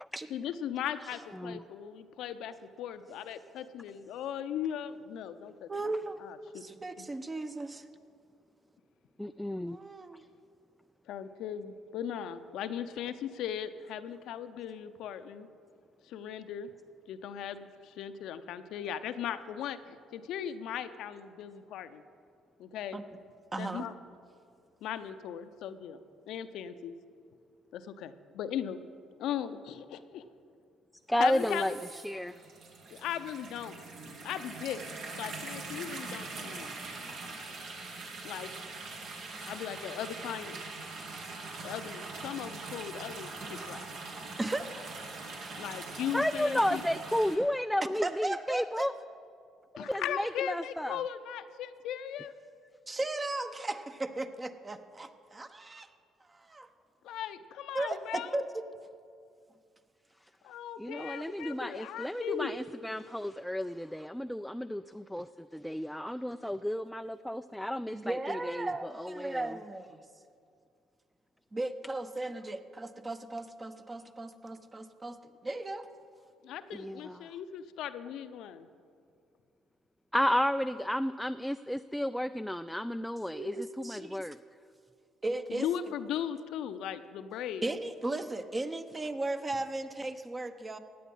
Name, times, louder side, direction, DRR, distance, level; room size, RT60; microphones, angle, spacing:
voice 1, 0.3-5.9 6.2-6.6 7.0-7.1 11.1-15.5 16.1-16.7 17.1-22.0 22.6-23.0 23.6-23.9 24.8-26.0 26.3-26.9 27.7-28.8 29.2-30.2 31.2-31.8 32.9-33.7 34.2-34.8 35.2-36.7 38.2-38.9 39.3-40.5 41.6-43.8 45.6-46.8 49.8-52.3 57.0-58.4 60.4-62.5 76.4-78.7 85.5-87.6, left 9 dB, 70° left, 10 dB, 0.6 m, -38 dB
voice 2, 5.7-6.2 6.5-7.9 9.7-10.2 22.9-23.1 23.5-23.8 44.4-45.1 45.3-45.9 48.0-48.9 52.9-55.9 56.3-56.7 57.7-58.6 67.9-70.0 71.5-75.9 83.3-84.2 85.2-85.7 87.6-90.8, right 2 dB, 25° right, 9 dB, 1.0 m, -36 dB
voice 3, 9.2-9.8 10.1-10.3 31.1-32.3 46.1-48.9 49.7-51.0 60.8-68.7 69.0-69.6 76.7-77.3 80.1-84.4, left 1 dB, 5° left, 10 dB, 0.3 m, -32 dB
sound 1, 31.3-47.4, right 3 dB, 65° right, 1.9 m, -42 dB
16.0 x 9.5 x 5.5 m, 2.4 s
hypercardioid pair, 55°, 0 cm